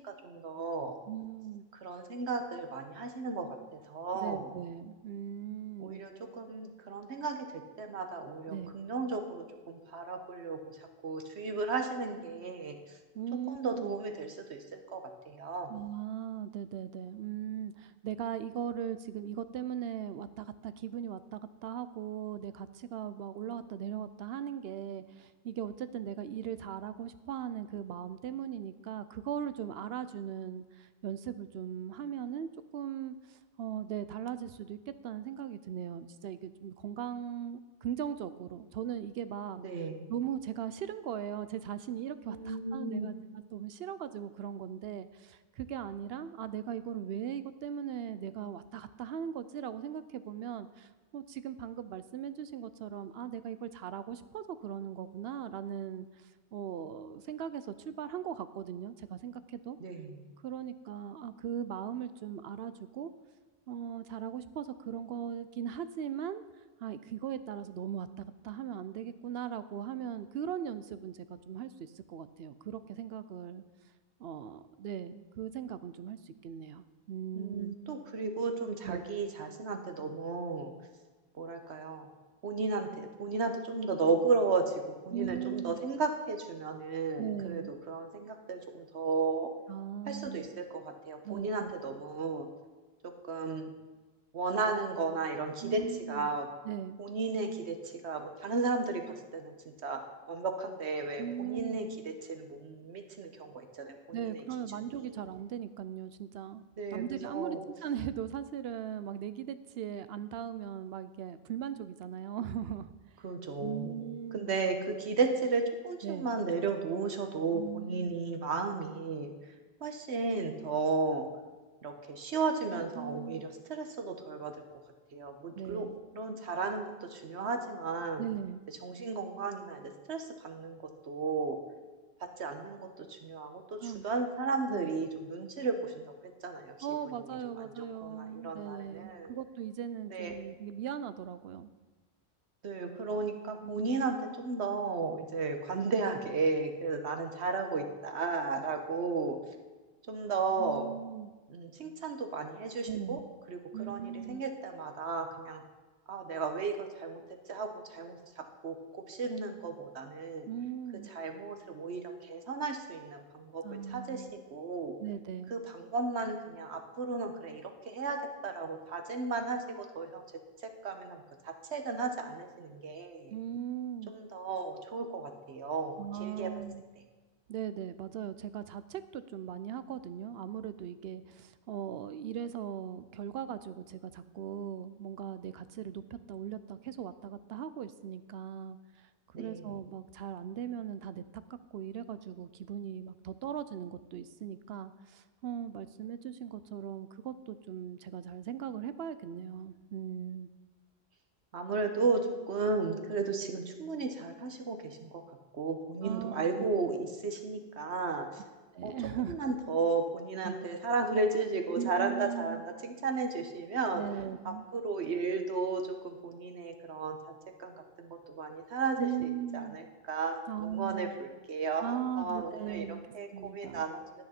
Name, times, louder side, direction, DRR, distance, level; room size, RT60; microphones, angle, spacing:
voice 1, 0.0-1.0 1.8-4.5 5.8-7.5 7.8-10.8 11.0-13.0 13.5-15.7 39.6-40.1 42.3-43.2 59.8-60.2 77.3-80.7 81.4-82.1 82.4-89.5 90.1-92.5 93.3-93.7 94.3-95.8 96.1-96.5 97.0-104.4 105.0-105.2 106.8-107.6 113.2-114.0 114.3-119.3 119.8-121.3 121.8-124.5 125.1-125.9 126.1-128.2 128.8-130.8 131.1-131.6 132.4-136.8 137.2-139.3 140.1-140.3 142.6-149.4 150.1-150.8 151.5-153.2 153.5-153.6 153.9-155.6 156.1-160.5 161.1-165.0 165.5-170.2 170.6-173.3 174.1-176.5 189.3-189.7 201.5-205.2 205.5-208.4 208.8-208.9 209.3-214.0 214.4-217.2 217.6-224.0, right 4 dB, 90° right, 5 dB, 1.3 m, -34 dB
voice 2, 1.1-1.6 4.1-6.0 8.5-8.7 13.1-13.9 15.7-34.8 35.0-39.6 40.1-59.8 60.4-63.1 63.7-66.4 66.8-73.6 74.2-77.7 78.8-79.1 85.1-85.8 87.2-87.7 89.7-90.5 91.2-91.7 95.6-96.3 96.6-97.0 101.2-101.8 104.1-106.6 106.9-112.9 113.6-114.6 116.0-116.3 117.5-118.2 122.7-123.4 125.5-126.0 128.2-128.6 133.8-134.1 134.7-134.9 136.8-141.7 143.6-143.9 150.6-151.3 152.9-153.3 153.7-154.4 160.5-161.1 163.6-164.3 165.0-165.5 173.3-174.1 176.0-176.8 177.5-189.1 189.4-200.5 206.0-206.7 208.7-209.5 210.4-210.6 211.7-212.6 213.9-214.6 219.0-219.8 220.5-221.1 221.8-223.0 223.3-223.9, right 9 dB, 70° right, 13 dB, 0.8 m, -39 dB
10.5 x 9.4 x 4.3 m, 1.2 s
omnidirectional pair, 1.1 m